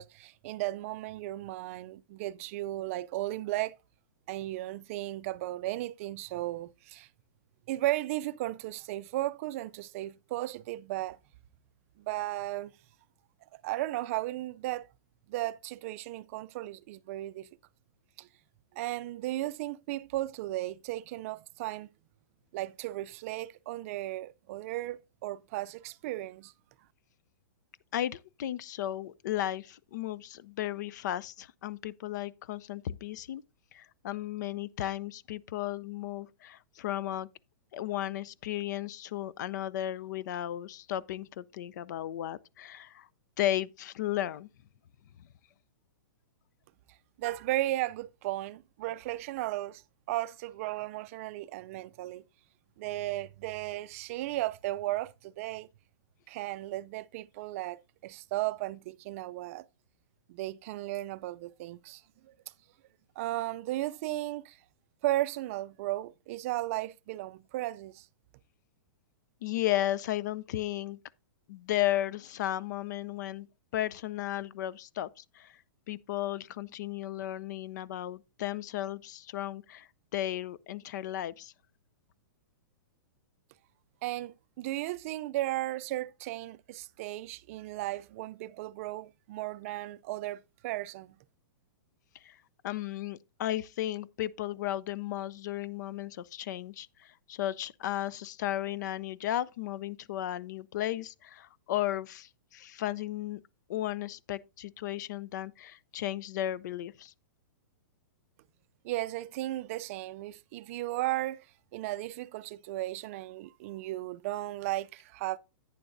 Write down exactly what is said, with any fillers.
in that moment your mind gets you like all in black and you don't think about anything. So it's very difficult to stay focused and to stay positive, but but I don't know, having that that situation in control is, is very difficult. And do you think people today take enough time like to reflect on their other or past experience? I don't think so. Life moves very fast and people are constantly busy. And many times people move from a, one experience to another without stopping to think about what they've learned. That's very a good point. Reflection allows us to grow emotionally and mentally. The the city of the world of today can let the people like stop and thinking about what they can learn about the things. Um, do you think personal growth is a lifelong process? Yes, I don't think there's a moment when personal growth stops. People continue learning about themselves throughout their entire lives. And do you think there are certain stage in life when people grow more than other person? Um, I think people grow the most during moments of change, such as starting a new job, moving to a new place, or f- facing unexpected situation that change their beliefs. Yes, I think the same. If if you are in a difficult situation and, and you don't like have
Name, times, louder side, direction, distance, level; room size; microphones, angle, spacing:
voice 1, 0.0-3.8 4.3-7.1 7.7-11.2 12.0-12.7 13.5-14.9 15.3-17.5 18.2-18.3 18.7-21.9 22.5-26.5 47.2-49.8 50.1-52.2 52.8-55.7 56.3-59.6 60.3-62.0 63.2-64.6 65.0-68.1 84.0-91.1 108.8-111.5 111.7-115.4, right 16 dB, 40° right, 0.4 m, -35 dB
voice 2, 27.9-33.4 33.7-37.3 37.7-43.1 43.4-44.5 69.4-71.0 71.5-73.5 73.7-75.5 75.9-81.5 92.2-92.4 92.6-103.4 103.7-107.1, left 13 dB, 60° left, 0.5 m, -34 dB
11.0 x 9.1 x 2.6 m
hypercardioid pair, 150°, 11 cm